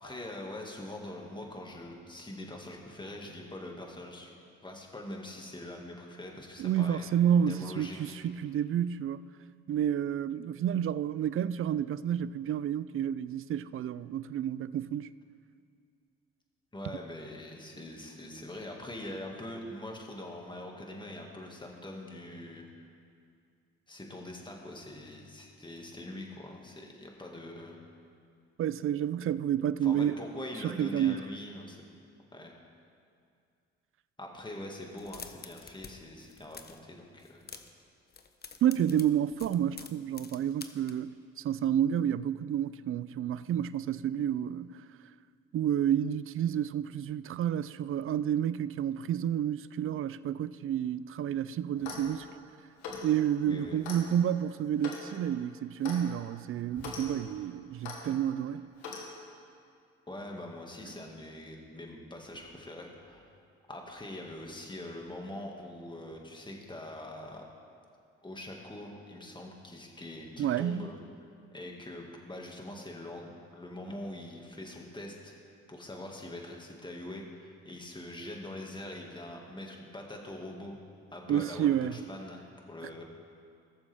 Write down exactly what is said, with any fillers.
Après, euh, ouais, souvent, dans- moi, quand je cite des personnages préférés, je dis pas le personnage principal, même si c'est l'un de mes préférés, parce que ça Oui, paraît forcément, c'est tellement celui que tu logique. suis depuis le début, tu vois. Mais euh, au final, genre, on est quand même sur un des personnages les plus bienveillants qui ait jamais existé, je crois, dans, dans tous les mangas confondus. Ouais, mais c'est c'est- c'est vrai. Après, il y a un peu, moi, je trouve, dans My Hero Academia, il y a un peu le symptôme du. C'est ton destin, quoi. C'est- C'était c'était lui, quoi. C'est, il y a pas de. Ouais, ça, j'avoue que ça pouvait pas Enfin, en fait, tomber pourquoi il sur l'a quelqu'un donné à d'autre. lui, on sait. Ouais. Après, ouais, c'est beau, hein, c'est bien fait, c'est c'est bien raconté, donc. euh, Ouais, puis il y a des moments forts, moi, je trouve. Genre, par exemple, euh, c'est c'est un manga où il y a beaucoup de moments qui m'ont qui m'ont marqué. Moi, je pense à celui où, euh, où euh, il utilise son plus ultra là, sur euh, un des mecs qui est en prison musculaire, là, je sais pas quoi, qui travaille la fibre de ses muscles. Et euh, le, Oui, le com- le oui. combat pour sauver le petit, là, il est exceptionnel. Genre, c'est, le combat, il- je l'ai tellement adoré. Ouais, bah moi aussi, c'est un de mes, mes passages préférés. Après, il y avait aussi euh, le moment où euh, tu sais que t'as Oshako, il me semble, qui, qui, qui Ouais. tombe et que bah, justement, c'est le, le moment où il fait son test pour savoir s'il va être accepté à U A et il se jette dans les airs et il vient mettre une patate au robot, un peu à la Aussi, One ouais. Punch Man pour le.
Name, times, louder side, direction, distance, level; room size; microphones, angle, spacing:
voice 1, 0.0-4.3 4.6-7.1 7.5-8.2 16.7-22.9 23.9-27.8 29.8-31.8 32.3-32.5 34.2-37.5 53.5-53.8 60.1-63.3 63.7-67.5 68.2-71.0 71.5-75.4 75.7-80.8 81.1-83.0, left 1 dB, 15° left, 2.1 m, -43 dB
voice 2, 6.6-9.2 9.7-15.1 28.6-30.2 30.6-31.2 38.6-44.8 45.5-52.3 53.0-58.7 70.4-70.9 81.3-82.0, right 10 dB, 45° right, 0.4 m, -30 dB
sound 1, 34.9-35.9 36.2-36.8 37.2-37.8 38.1-40.9, left 5 dB, 30° left, 0.9 m, -47 dB
Clock, 51.7-52.1 52.8-53.1 53.8-54.0 54.8-55.1 55.8-56.0 56.8-57.0 57.8-58.0 58.8-59.1, left 5 dB, 85° left, 1.6 m, -41 dB
18.5 x 7.0 x 3.6 m
supercardioid pair, 60°, 30 cm